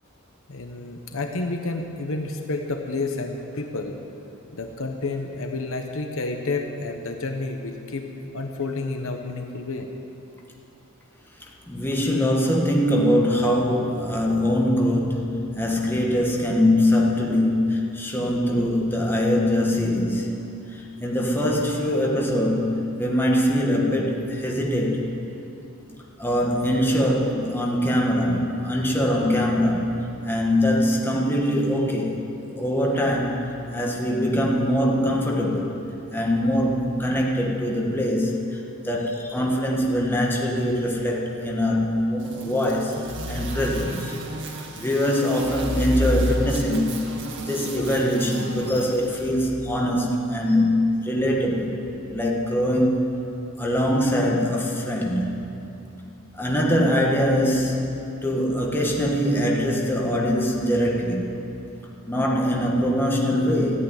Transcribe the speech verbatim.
And I think we can even respect the place and people. The content I will naturally carry depth and the journey will keep unfolding in a meaningful way. We should also think about how our own growth as creators can be subtly shown through the Ayodhya series. In the first few episodes, we might feel a bit hesitant or unsure on camera, unsure on camera, and that's completely okay. Over time, as we become more comfortable and more connected to the place, that confidence will naturally reflect in our voice and presence. Viewers often enjoy witnessing this evolution because it feels honest and relatable, like growing alongside a friend. Another idea is to occasionally address the audience directly, not in a promotional way,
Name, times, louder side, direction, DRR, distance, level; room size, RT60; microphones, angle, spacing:
voice 1, 0.5-3.9 4.5-9.9, left 3 dB, 65° left, 4 dB, 1.1 m, -30 dB
voice 2, 11.7-20.4 20.7-25.1 26.2-29.9 30.2-32.2 32.5-35.7 36.1-44.2 44.7-47.0 47.4-51.8 52.1-53.2 53.6-55.6 56.3-57.8 58.2-61.3 62.1-63.8, equal, 10° left, -2 dB, 1.7 m, -23 dB
sound 1, 42.2-49.3, right 3 dB, 60° right, 1.7 m, -37 dB
14.0 x 8.7 x 9.6 m, 2.8 s
head